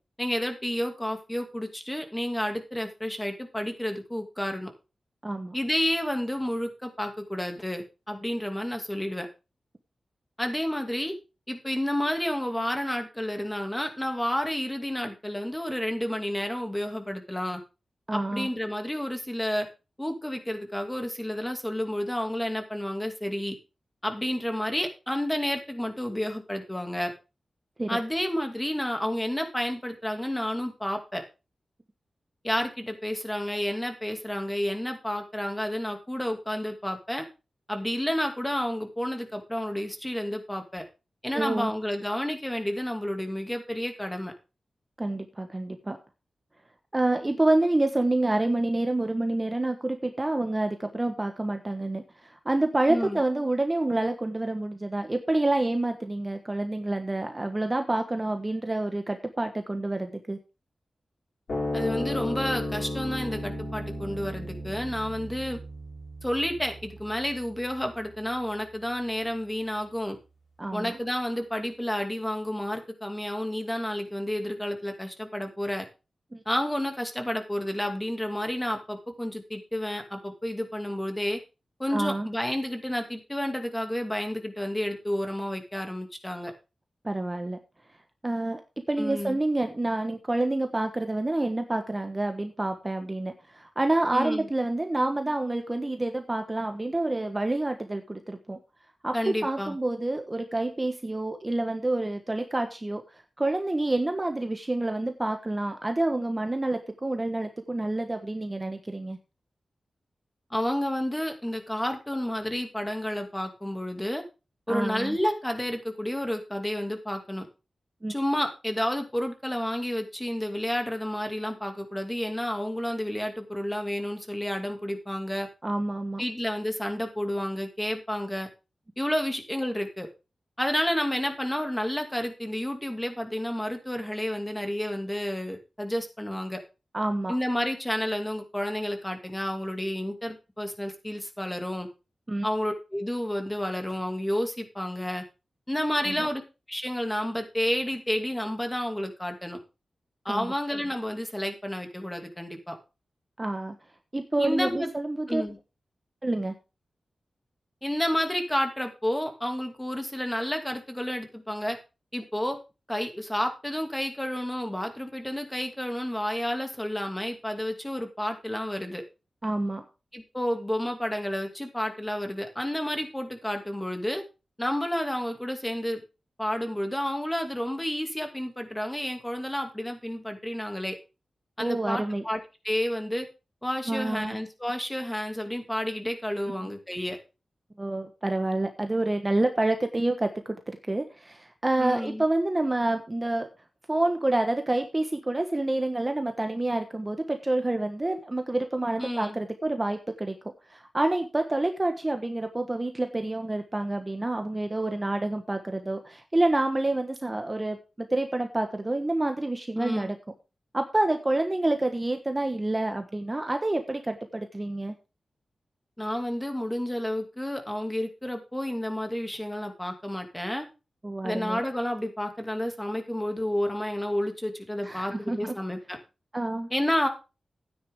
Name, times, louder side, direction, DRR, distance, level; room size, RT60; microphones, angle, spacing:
voice 1, 0.2-4.7 5.5-9.3 10.4-11.1 11.5-17.6 18.1-19.7 20.0-23.6 24.0-27.1 27.9-31.2 32.4-37.2 37.7-40.8 41.2-44.3 52.9-53.2 61.7-65.6 66.2-70.2 70.7-75.9 76.5-81.4 81.8-86.5 89.0-89.4 94.1-94.5 99.1-99.8 110.5-114.2 114.7-117.5 118.1-125.5 126.2-128.5 129.0-130.1 130.6-136.6 137.3-141.9 142.4-145.2 145.7-146.4 146.7-149.6 150.2-152.8 154.4-154.9 155.3-155.6 157.8-161.8 162.1-162.6 162.9-169.0 170.1-174.2 174.6-176.0 176.4-181.0 181.6-182.4 182.6-183.3 183.6-187.2 191.8-192.2 199.0-199.4 209.8-210.1 216.0-220.7 221.2-226.0 226.7-227.1, left 1 dB, 10° left, 5 dB, 2.5 m, -30 dB
voice 2, 5.2-5.6 18.1-18.5 27.8-28.0 41.3-41.7 45.0-46.0 46.9-60.4 70.6-71.0 76.3-76.4 81.9-82.3 87.0-87.6 88.2-88.6 88.9-98.6 99.0-99.1 99.4-103.0 103.4-109.2 114.7-115.2 118.0-118.1 125.6-126.2 136.9-137.3 142.3-142.5 146.0-146.3 150.3-150.5 153.4-153.7 154.1-155.4 156.2-156.5 169.4-169.8 181.6-182.2 183.9-184.3 187.8-193.5 193.9-200.3 200.7-210.2 210.7-214.9 221.0-221.6 224.8-225.5 226.3-226.7, right 2 dB, 25° right, 6 dB, 1.3 m, -28 dB
sound 1, 61.5-68.1, left 1 dB, 70° left, 6.6 m, -34 dB
12.0 x 9.7 x 3.7 m, 0.30 s
wide cardioid pair, 75°, 0 cm